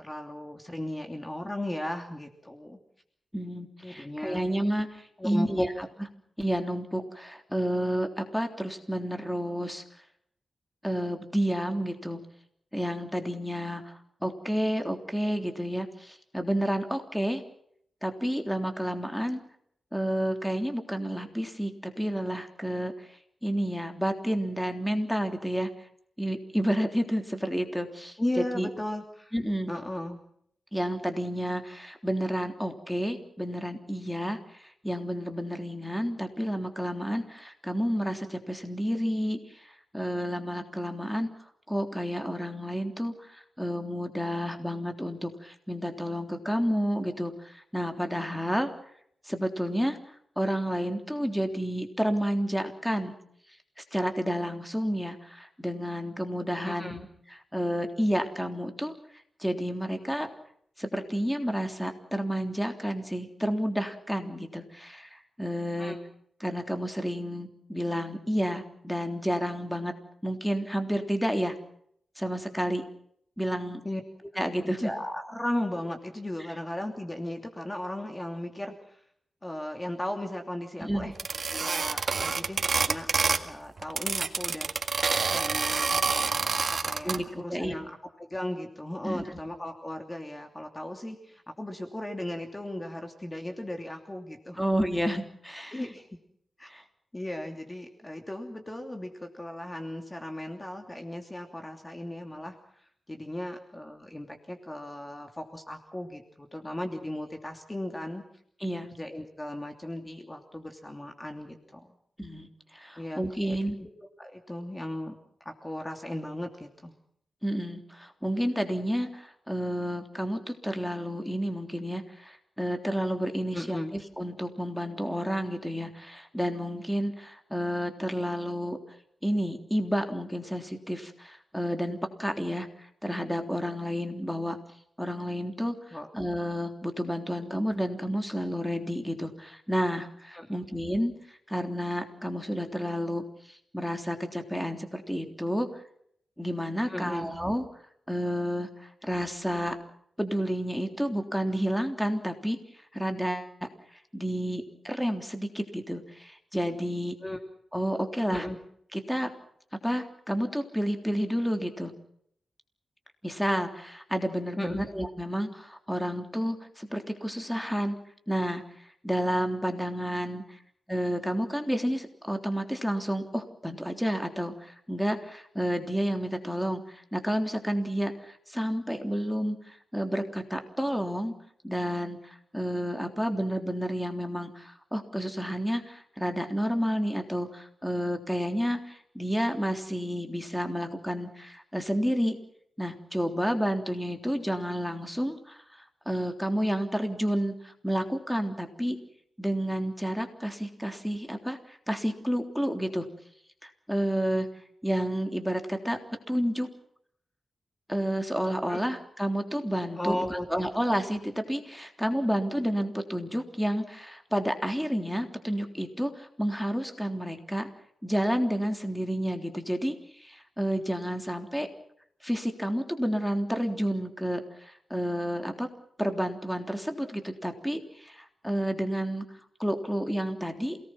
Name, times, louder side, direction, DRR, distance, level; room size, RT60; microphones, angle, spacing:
voice 1, 0.0-2.8 3.8-4.5 5.2-5.7 28.2-29.3 29.7-30.2 56.6-57.0 65.8-66.0 73.8-74.0 74.8-79.0 79.4-81.1 81.5-83.1 83.4-94.6 95.7-96.1 96.6-96.7 97.1-108.2 108.9-111.9 113.0-113.2 113.5-113.9 114.2-115.1 115.4-116.9 123.5-123.9 135.9-136.1 140.3-140.6 146.9-147.3 157.2-157.4 158.3-158.6 164.6-164.8 208.7-208.8 210.0-210.5, left 1 dB, 20° left, 4 dB, 2.9 m, -36 dB
voice 2, 3.3-5.7 6.4-9.8 10.8-12.2 12.7-13.9 14.2-17.4 18.0-19.4 19.9-23.1 23.4-25.7 26.2-28.7 29.3-29.7 30.7-41.3 41.7-48.7 49.3-53.1 53.8-57.1 57.5-58.9 59.4-60.3 60.8-66.0 66.4-69.9 70.2-71.5 72.2-72.8 73.4-73.8 74.4-74.9 80.8-81.1 87.0-87.7 89.0-89.2 94.6-95.8 96.7-96.8 108.6-108.9 112.2-112.5 112.7-113.8 117.4-128.8 129.2-134.6 135.0-141.1 141.5-143.2 143.5-145.7 146.4-147.6 148.1-149.8 150.2-152.6 152.9-153.7 154.1-157.2 157.7-158.5 158.9-159.3 159.8-161.9 163.2-168.0 168.3-168.6 169.0-170.6 170.9-181.3 181.6-192.4 192.8-195.6 196.1-199.0 199.4-203.1 203.6-204.5 204.8-206.0 206.3-206.7 207.9-210.2 210.5-217.7 218.0-221.7 222.2-225.7 226.0-229.3 229.6-230.8, equal, ahead, 5 dB, 3.4 m, -30 dB
sound 1, 81.2-83.5 83.8-87.2, right 4 dB, 55° right, 1.9 m, -27 dB
28.0 x 19.0 x 6.0 m, 0.68 s
cardioid pair, 80°, 0 cm